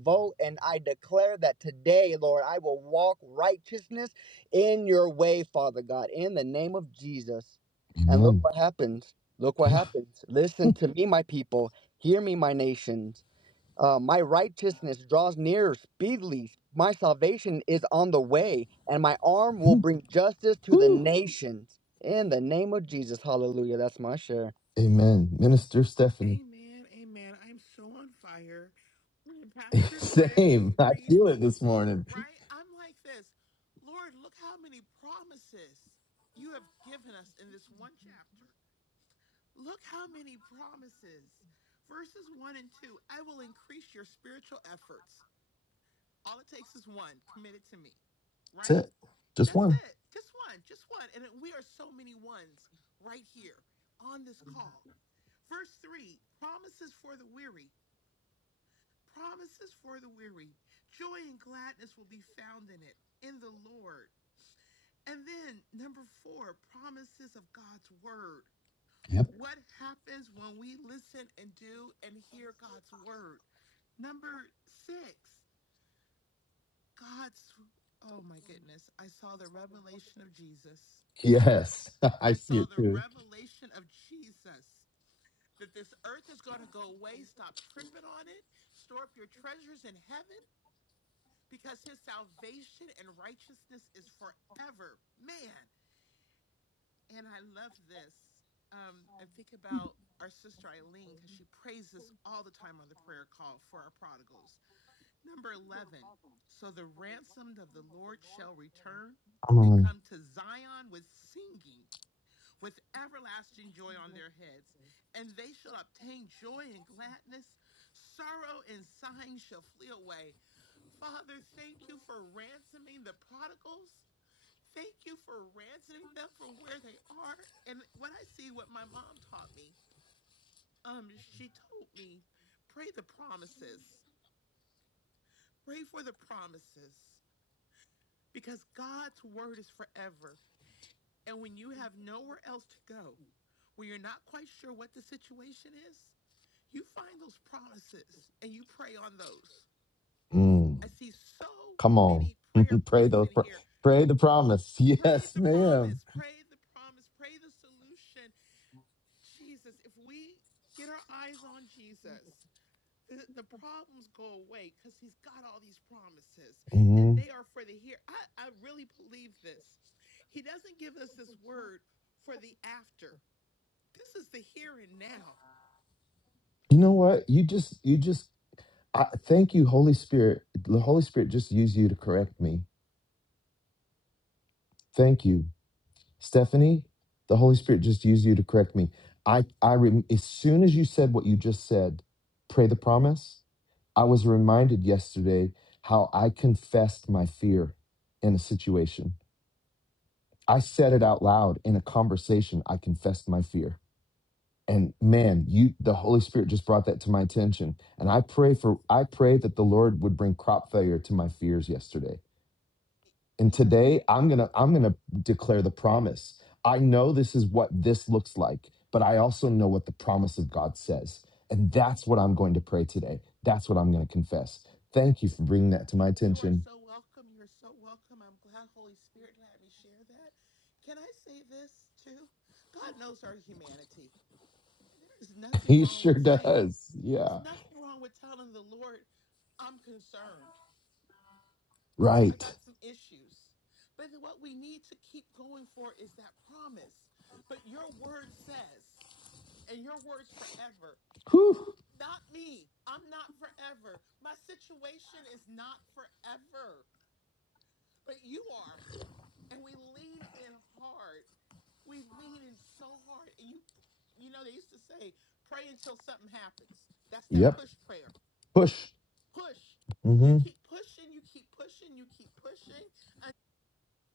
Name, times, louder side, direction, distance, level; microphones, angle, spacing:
voice 1, 0.0-7.4 8.1-9.0 9.4-11.7 12.0-13.1 13.8-16.5 16.7-21.6 22.0-24.5, right 3 dB, 25° right, 0.4 m, -27 dB
voice 2, 8.0-8.4 9.6-9.9 10.6-10.7 19.6-19.8 20.7-21.0 24.8-26.4 29.7-32.0 48.6-48.9 49.4-49.8 69.1-69.3 81.2-83.0 109.5-109.9 150.3-150.8 151.8-152.3 152.5-153.4 153.8-155.9 166.7-167.2 176.7-178.3 178.9-182.6 184.9-185.5 186.2-186.8 187.3-192.0 192.5-193.4 194.0-195.5 195.8-197.7 198.2-199.1 200.5-203.8 204.7-212.2 213.4-218.6 218.9-221.2 221.5-223.2 223.4-224.6 224.9-226.6 235.7-237.4 242.0-242.5 251.3-251.7 267.3-267.5 268.5-268.9 270.0-270.4, left 2 dB, 25° left, 0.5 m, -23 dB
voice 3, 26.2-31.6 32.1-33.3 33.8-35.9 36.4-38.5 39.5-41.3 41.7-45.2 46.2-47.9 48.5-48.8 49.4-52.7 53.0-53.6 54.0-54.8 55.5-57.7 59.1-62.9 63.2-64.1 64.4-68.4 68.9-75.4 77.0-77.7 78.0-81.0 82.3-85.2 85.6-90.5 91.5-95.7 97.1-98.1 98.7-106.1 106.5-109.2 109.6-111.9 112.3-124.0 124.3-129.7 130.8-134.0 135.3-137.2 137.7-137.8 138.3-140.4 140.6-140.9 141.3-143.2 143.6-146.1 146.5-149.6 150.4-150.5 150.8-153.6 155.0-158.8 159.2-160.4 160.8-162.4 163.1-171.8 172.2-173.2 173.9-175.4 213.4-213.9 225.9-234.1 234.9-236.7 237.1-239.2 239.6-240.5 242.3-249.0 249.7-251.0 252.0-256.8 258.1-258.9 259.5-261.3 261.8-263.6 264.2-268.1 269.3-269.8 270.2-273.3, left 3 dB, 65° left, 3.5 m, -49 dB
head